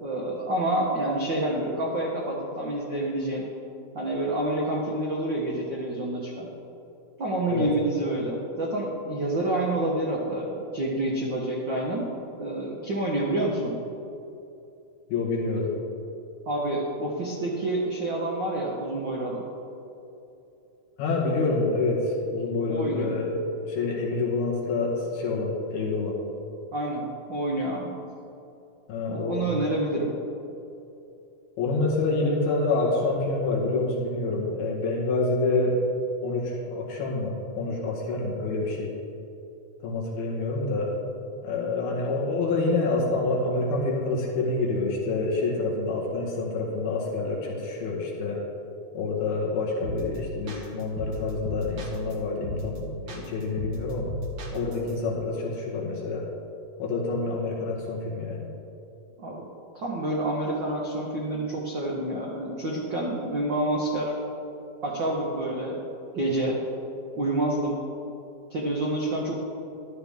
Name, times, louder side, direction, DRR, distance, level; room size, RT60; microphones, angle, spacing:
voice 1, 0.0-3.4 3.9-6.5 7.2-12.0 12.4-13.7 16.4-19.4 22.7-23.1 26.7-27.9 29.1-30.1 59.2-59.5 59.7-64.1 64.8-65.8 66.1-66.6 67.1-67.8 68.5-69.4, right 1 dB, 85° right, -3 dB, 1.0 m, -28 dB
voice 2, 15.1-15.7 21.0-23.4 23.7-26.2 28.9-29.5 31.6-35.8 36.2-38.9 39.8-40.9 41.4-48.4 48.9-54.1 54.5-56.2 56.8-58.4, left 3 dB, 85° left, -3 dB, 3.8 m, -27 dB
sound 1, 49.8-50.2 50.5-52.1 52.4-52.8 53.1-54.9, equal, 55° right, 1.2 m, -34 dB
13.5 x 12.0 x 3.7 m, 2.8 s
omnidirectional pair, 4.2 m